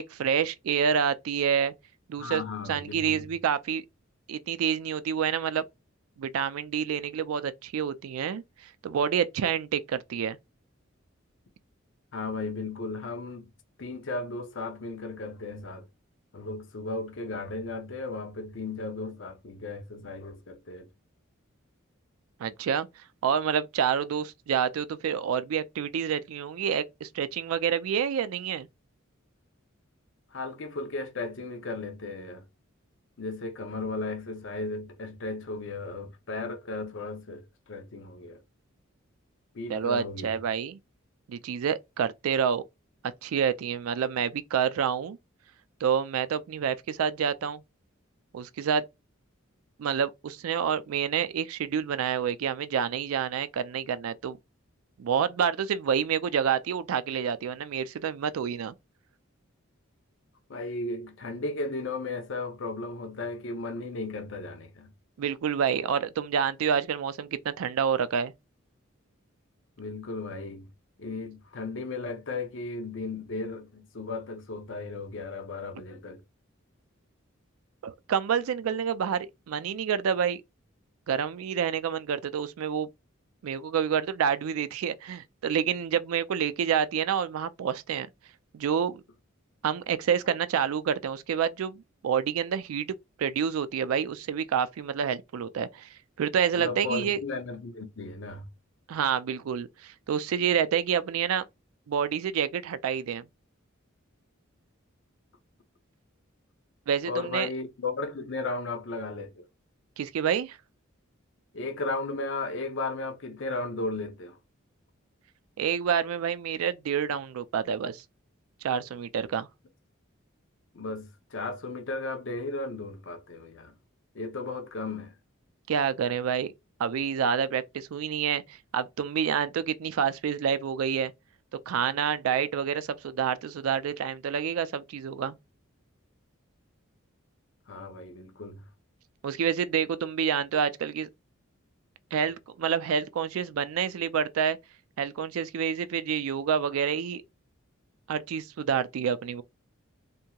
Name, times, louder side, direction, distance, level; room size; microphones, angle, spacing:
voice 1, 0.0-1.7 2.1-2.4 2.7-3.8 4.3-5.6 6.2-10.4 22.4-22.9 23.2-28.7 39.7-40.8 41.3-42.6 43.2-45.2 45.8-47.6 48.3-48.8 49.8-54.4 55.0-58.7 65.2-68.3 77.8-80.4 81.1-82.9 83.4-88.1 88.5-89.0 89.6-95.9 96.2-97.2 98.9-101.5 101.9-103.2 106.9-107.5 110.0-110.6 115.6-118.0 118.6-119.5 125.7-126.5 126.8-131.1 131.7-135.3 139.2-141.1 142.1-144.6 145.0-147.2 148.1-149.4, right 7 dB, 85° right, 0.3 m, -28 dB
voice 2, 2.2-3.3 12.1-13.5 13.8-15.8 16.3-20.9 30.3-32.4 33.2-38.4 39.5-40.4 60.5-64.9 69.8-70.7 71.0-76.2 96.5-98.5 107.0-109.5 111.5-114.4 120.7-123.7 124.1-125.1 137.7-138.7, left 3 dB, 60° left, 0.6 m, -35 dB
2.8 x 2.6 x 2.3 m
head